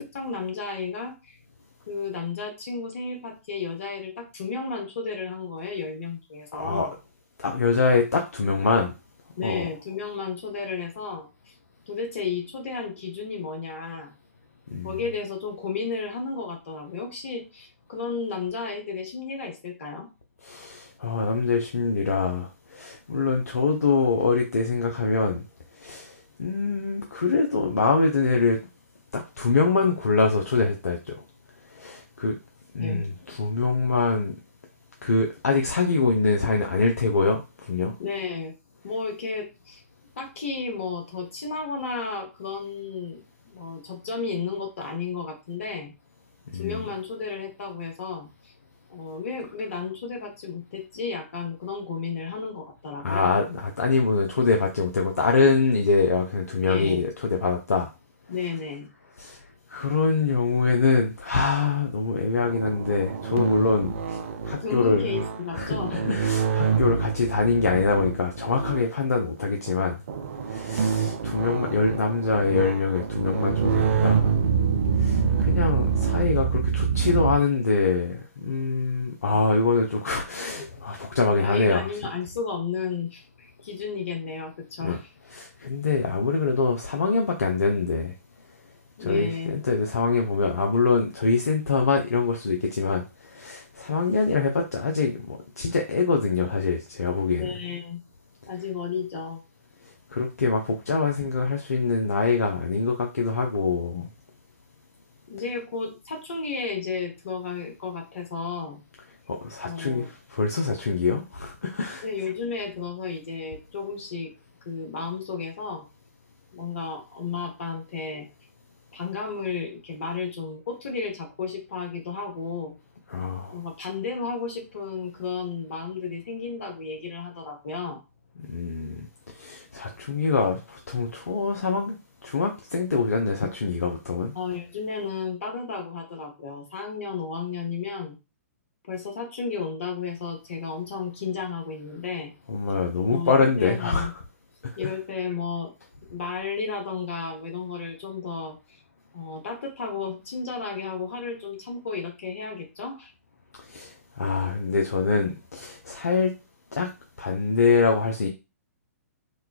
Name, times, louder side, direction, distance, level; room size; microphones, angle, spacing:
voice 1, 0.0-1.4 1.9-7.0 9.3-11.3 11.9-14.1 14.8-20.1 32.8-33.1 38.0-38.5 38.8-39.8 40.2-45.9 46.5-48.3 48.9-53.3 56.7-57.1 58.3-58.9 63.7-63.9 64.6-66.0 81.3-85.1 89.0-89.6 97.4-98.0 98.5-99.4 103.9-104.1 105.3-108.8 109.6-110.1 112.0-114.3 114.6-115.9 116.5-118.3 118.9-122.8 123.5-128.0 134.3-138.2 138.9-142.3 143.1-144.1 144.8-145.7 146.1-148.6 149.1-153.1, left 5 dB, 55° left, 1.0 m, -33 dB
voice 2, 6.6-6.9 7.4-8.9 9.4-9.7 14.7-15.0 20.4-25.4 25.8-28.6 29.1-31.1 31.8-32.4 32.7-34.3 35.0-37.9 46.5-46.9 53.0-57.9 59.2-59.4 59.7-63.9 64.4-65.1 65.6-70.0 70.5-74.3 75.0-81.9 84.8-85.0 85.3-88.1 89.0-97.5 100.1-104.1 109.3-112.0 123.1-123.5 128.4-129.1 129.4-132.0 132.2-134.3 142.5-144.1 144.8-144.9 153.7-156.3 156.7-156.9 157.2-158.3, left 4 dB, 75° left, 0.4 m, -24 dB
sound 1, 62.4-69.0 69.6-69.7 70.1-77.4, right 6 dB, 50° right, 0.4 m, -26 dB
3.0 x 2.2 x 2.3 m
figure-of-eight pair, 120°, 8 cm